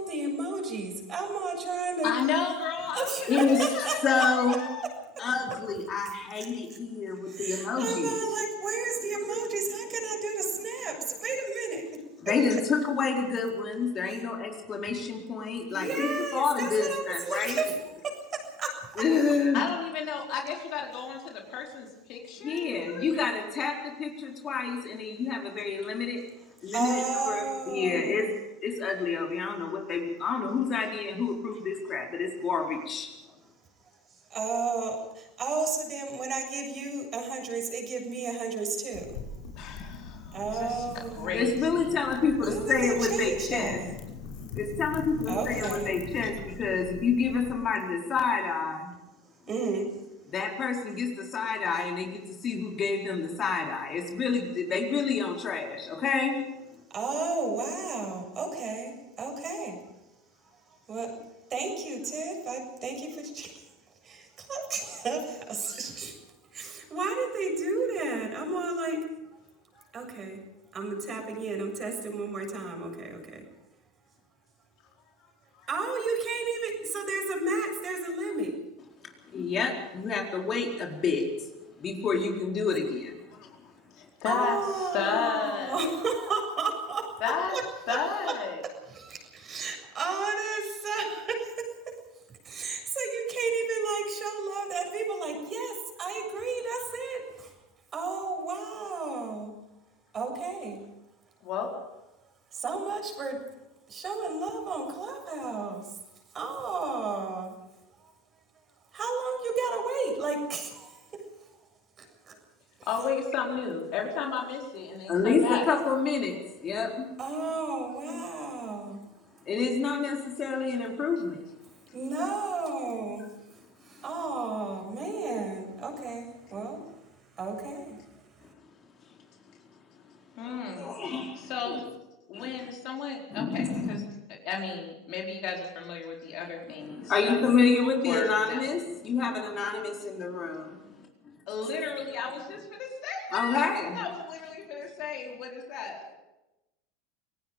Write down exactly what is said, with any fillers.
The emojis. I'm all trying to. I know, girl. It is so ugly. I hate it here with the emojis. I'm like, where's the emojis? How can I do the snaps? Wait a minute. They just took away the good ones. There ain't no exclamation point. Like, yes, they took all the good stuff, right? I don't even know. I guess you gotta go into the person's picture. Yeah, you gotta tap the picture twice, and then you have a very limited, limited oh. number. Yeah, it's it's ugly over here. I don't know what they. I don't know whose idea and who approved this crap, but it's garbage. Oh, oh, so then when I give you a hundreds, it gives me a hundreds too. Oh, great. It's really telling people to say it with their chest. It's telling people to okay. say it with their chest, because if you giving somebody the side eye, mm. that person gets the side eye and they get to see who gave them the side eye. It's really, they really on trash, okay? Oh, wow. Okay, okay. Well, thank you, Tiff. I thank you for Clubhouse. Why did they do that? I'm all like, okay, I'm tapping in. I'm testing one more time. Okay, okay. Oh, you can't even, so there's a max, there's a limit. Yep, you have to wait a bit before you can do it again. That's oh. fun. That's fun. Oh, that's so, so you can't even like show love that people like, yes, I agree, that's it. Oh, wow. Okay. Well, so much for showing love on Clubhouse. Oh. How long you gotta wait? Like always something new. Every time I miss it, and at least a couple of minutes. Yep. Oh wow. It is not necessarily an improvement. No. Oh man. Okay. Well. Okay. Hmm. So when someone, okay, because I mean, maybe you guys are familiar with the other things. Are you familiar with the anonymous? You have an anonymous in the room. Literally, I was just going to say that. Okay. I was literally going to say, what is that?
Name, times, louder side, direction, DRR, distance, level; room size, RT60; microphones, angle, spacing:
voice 1, 0.0-2.1 2.9-4.6 5.5-5.6 7.3-12.0 14.1-14.2 15.7-19.4 26.7-28.3 34.3-39.2 40.3-41.4 42.4-43.9 45.3-45.9 49.5-49.9 56.9-59.8 60.9-61.2 61.5-63.6 64.0-66.1 66.5-69.1 69.9-70.4 70.7-73.4 75.7-78.5 84.2-87.2 87.5-87.6 87.9-88.4 88.9-92.0 92.3-97.5 97.9-99.5 100.1-100.8 102.5-103.4 103.9-105.9 106.3-107.6 108.0-108.1 108.9-111.5 112.0-112.4 117.2-119.0 121.9-123.3 123.8-126.8 127.4-128.1, right 4 dB, 35° right, 3 dB, 7.3 m, -33 dB
voice 2, 2.0-4.9 19.5-23.1 39.5-41.9 45.5-45.8 46.2-46.3 69.8-69.9 75.2-75.3 75.5-75.7 83.3-83.5 83.9-85.9 87.2-87.6 87.9-88.6 101.4-101.7 112.8-115.7 130.4-130.9 131.3-131.8 132.3-134.0 134.4-137.5 138.1-138.6 141.5-146.1, left 6 dB, 55° left, 1 dB, 4.7 m, -33 dB
voice 3, 3.3-3.7 4.0-4.6 5.2-8.2 8.4-8.5 9.0-9.4 12.2-17.6 19.0-19.6 22.4-26.2 26.6-28.4 28.6-33.1 41.3-43.8 44.6-48.9 50.3-56.4 79.3-81.5 81.8-83.1 115.1-117.1 118.1-118.2 119.5-121.4 130.4-131.8 132.3-132.5 133.3-134.0 136.9-141.1 143.3-144.0, left 5 dB, 35° left, 1 dB, 4.5 m, -28 dB
Wind / Fire, 38.9-47.5, left 5 dB, 70° left, 5.4 m, -41 dB
28.5 x 18.5 x 5.3 m, 0.96 s
hypercardioid pair, 80°, 0 cm